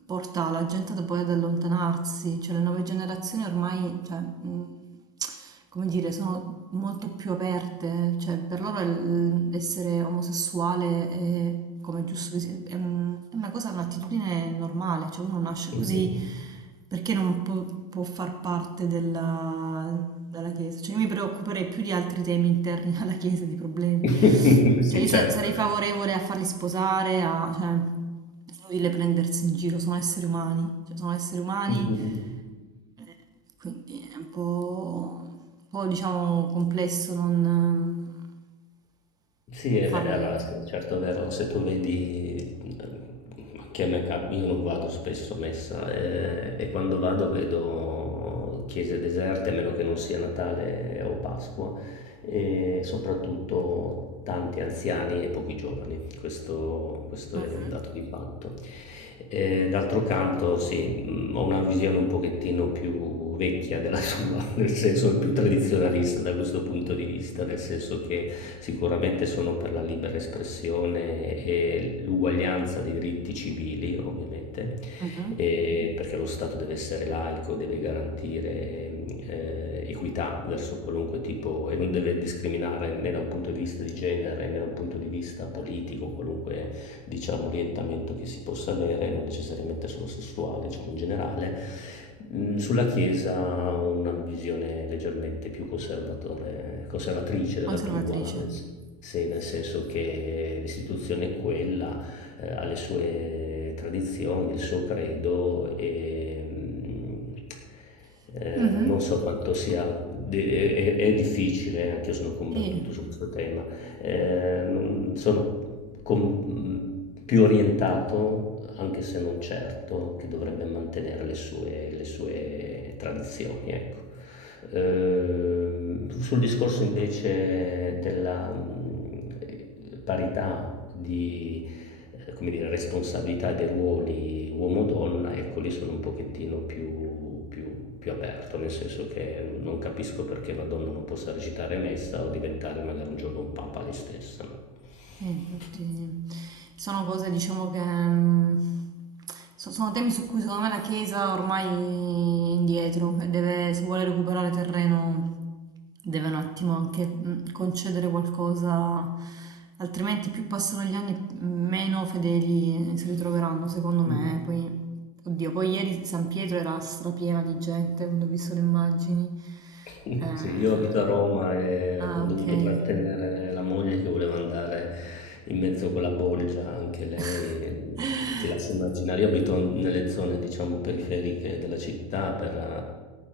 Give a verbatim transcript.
porta la gente poi ad allontanarsi, cioè le nuove generazioni ormai, cioè, mh, come dire, sono molto più aperte, cioè per loro essere omosessuale è, come giusto così, è una cosa, un'attitudine normale, cioè uno nasce così, perché non può, può far parte della, della Chiesa? Cioè io mi preoccuperei più di altri temi interni alla Chiesa, di problemi, cioè io sarei favorevole a farli sposare, a, cioè, inutile prendersi in giro, sono esseri umani, cioè sono esseri umani, quindi è un po'... un po' diciamo complesso non sì è vero, certo è vero, se tu vedi che a me capita, io non vado spesso a messa e, e quando vado vedo chiese deserte, a meno che non sia Natale o Pasqua, e soprattutto tanti anziani e pochi giovani, questo, questo è un dato di fatto. E, d'altro canto sì, ho una visione un pochettino più vecchia della sua, nel senso più tradizionalista da questo punto di vista, nel senso che sicuramente sono per la libera espressione e l'uguaglianza dei diritti civili, ovviamente, uh-huh. e perché lo Stato deve essere laico, deve garantire eh, equità verso qualunque tipo e non deve discriminare né da un punto di vista di genere né da un punto di vista politico, qualunque diciamo orientamento che si possa avere, non necessariamente solo sessuale, diciamo in generale. Sulla Chiesa ho una visione leggermente più conservatore, conservatrice della conservatrice. Sì, nel senso che l'istituzione è quella, eh, ha le sue tradizioni, il suo credo e eh, mm-hmm. non so quanto sia, de- è, è difficile, anche io sono combattuto mm. su questo tema, eh, sono com- più orientato, anche se non certo, che dovrebbe mantenere le sue, le sue tradizioni. Ecco. Eh, sul discorso invece della parità di eh, come dire, responsabilità dei ruoli uomo-donna, ecco lì sono un pochettino più, più, più aperto, nel senso che non capisco perché una donna non possa recitare messa o diventare magari un giorno un papa lei stessa. Eh, sono cose, diciamo, che sono temi su cui secondo me la Chiesa ormai è indietro e deve, se vuole recuperare terreno deve un attimo anche concedere qualcosa, altrimenti più passano gli anni meno fedeli si ritroveranno, secondo me. Poi, oddio, poi ieri San Pietro era strapiena di gente quando ho visto le immagini. Eh, sì, io abito a Roma e ah, ho dovuto okay. trattenere la moglie che voleva andare in mezzo a quella bolgia, anche lei ti lascia immaginare. Io abito nelle zone diciamo periferiche della città, per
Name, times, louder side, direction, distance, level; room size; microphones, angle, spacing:
voice 1, 0.1-4.7 5.2-16.7 16.9-20.0 20.3-24.0 24.9-27.9 28.5-31.9 33.0-33.1 33.6-35.3 35.7-37.9 39.9-40.4 57.3-57.7 75.0-75.4 97.7-98.5 108.6-109.0 112.5-112.9 145.2-148.7 149.3-155.3 156.0-164.8 165.2-170.8 172.0-172.9 177.2-177.6 178.0-178.6, right 6 dB, 20° right, 1.0 m, -28 dB
voice 2, 15.7-16.0 24.0-25.6 31.7-32.2 39.5-43.1 43.4-54.0 54.3-98.6 99.0-107.9 108.3-115.6 116.1-116.9 117.3-130.7 130.9-144.5 144.9-145.3 145.6-145.7 164.1-164.2 169.9-178.0 178.3-182.8, left 3 dB, 40° left, 2.7 m, -28 dB
16.5 x 10.0 x 4.2 m
supercardioid pair, 135°, 19 cm